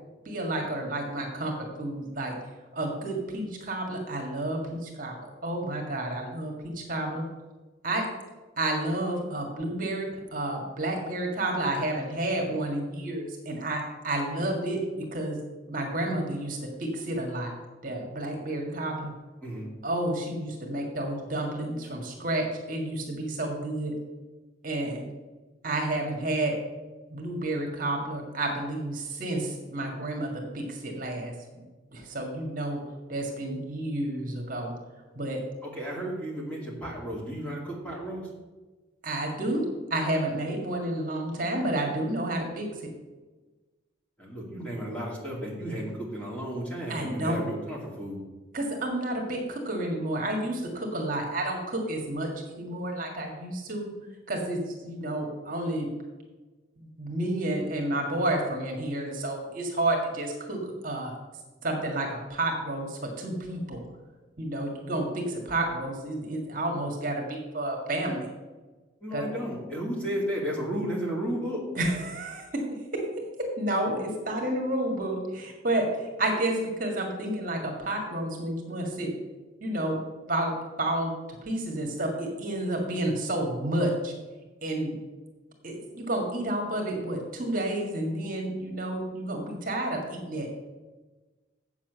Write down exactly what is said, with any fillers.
feel like are like my comfort foods, like a good peach cobbler. I love peach cobbler. Oh my God, I love peach cobbler. I I love a blueberry, uh, blackberry cobbler. I haven't had one in years, and I I loved it because my grandmother used to fix it a lot. The blackberry cobbler. Oh, she used to make those dumplings from scratch. It used to be so good, and I haven't had blueberry cobbler, I believe, since my grandmother fixed it last. So you know that's been years ago. But I do. I haven't made one in a long time, but I do know how to fix it. I know. 'Cause I'm not a big cooker anymore. I used to cook a lot. I don't cook as much anymore like I used to, 'cause it's, you know, only me and, and my boyfriend here, so it's hard to just cook uh s- something like a pot roast for two people. You know, you gonna fix a pot roast, it, it almost gotta be for a family. No, 'Cause no, it's not in the rule book. But I guess because I'm thinking like a pot roast, when once it, you know, fall fall to pieces and stuff, it ends up being so much. And it, you gonna eat off of it what two days, and then you know you're gonna be tired of eating it.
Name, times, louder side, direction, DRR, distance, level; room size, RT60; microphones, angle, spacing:
voice 1, 0.3-7.2 7.8-8.1 8.6-15.4 15.7-17.5 17.8-19.1 19.8-23.9 24.6-25.1 25.6-26.6 27.1-31.3 31.9-32.8 33.1-34.7 35.2-35.4 39.0-42.8 46.9-47.5 48.5-53.9 54.3-55.9 56.8-61.2 61.6-63.8 64.4-68.3 69.1-69.2 71.8-72.6 72.9-73.0 73.4-79.1 79.6-80.0 80.3-80.5 80.8-84.1 84.6-84.9 85.6-90.5, right 1 dB, 45° right, 1 dB, 1.9 m, -30 dB
voice 2, 35.6-38.3 44.2-48.2 69.0-71.6, equal, 5° left, -3 dB, 2.3 m, -33 dB
8.2 x 7.3 x 6.8 m, 1.2 s
head